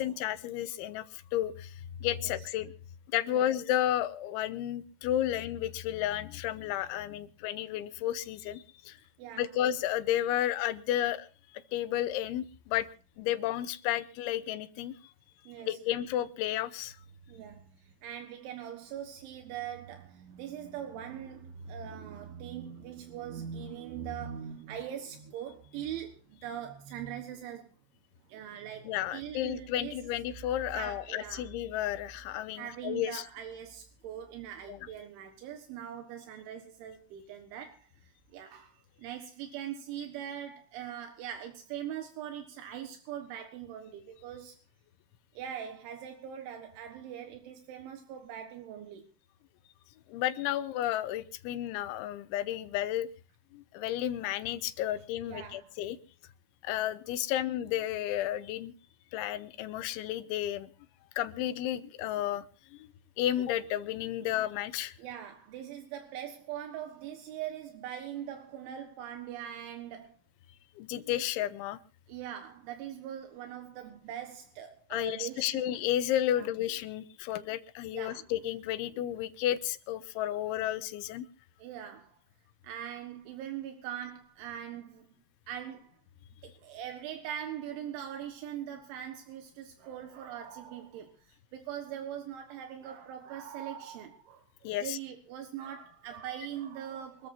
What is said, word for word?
and chassis is enough to get Yes. succeed. That was the one true line which we learned from la- I mean twenty twenty-four season, Yeah. because uh, they were at the table end, but they bounced back like anything. They Yes. came for playoffs. Yeah, and we can also see that this is the one uh, team which was giving the highest score till the Sunrisers are uh, like Yeah, till till twenty this. twenty-four, uh, Yeah, yeah, R C B were having having the highest. highest score in a Yeah. I P L matches. Now the Sunrisers has beaten that. Yeah. Next, we can see that uh, yeah, it's famous for its high score batting only because yeah, as I told ear- earlier, it is famous for batting only. But now uh, it's been uh, very well, well managed uh, team, we Yeah, can say. Uh, this time they uh, didn't plan emotionally. They completely uh, aimed at winning the match. yeah. This is the plus point of this year is buying the Kunal Pandya and Jitesh Sharma, yeah, that is was one of the best uh, addition. especially Hazel Yeah, division, forget uh, he was yeah, taking twenty-two wickets uh, for overall season. yeah, and even we can't and and every time during the audition the fans used to scold for R C B team because they was not having a proper selection. Yes. They was not uh, buying the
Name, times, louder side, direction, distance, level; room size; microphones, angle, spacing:
voice 1, 0.0-1.7 2.0-2.7 3.1-9.0 9.4-12.9 13.2-15.1 15.4-17.0 28.9-33.2 34.7-34.8 50.1-53.1 53.5-56.0 56.6-58.7 59.1-60.7 61.2-62.5 62.7-62.9 63.2-64.9 70.8-71.8 74.9-81.3 94.6-95.0, left 12 dB, 85° left, 3.2 m, -32 dB
voice 2, 2.2-2.5 3.3-3.4 9.2-9.5 15.5-15.8 17.3-27.7 28.3-30.0 30.7-31.4 32.6-44.6 45.4-49.1 55.3-55.7 64.2-64.3 65.0-70.2 72.1-75.6 76.4-76.5 77.9-78.2 81.6-82.2 82.6-85.1 85.5-86.0 86.4-97.3, right 9 dB, 80° right, 3.8 m, -42 dB
25.5 x 14.0 x 2.7 m
omnidirectional pair, 5.4 m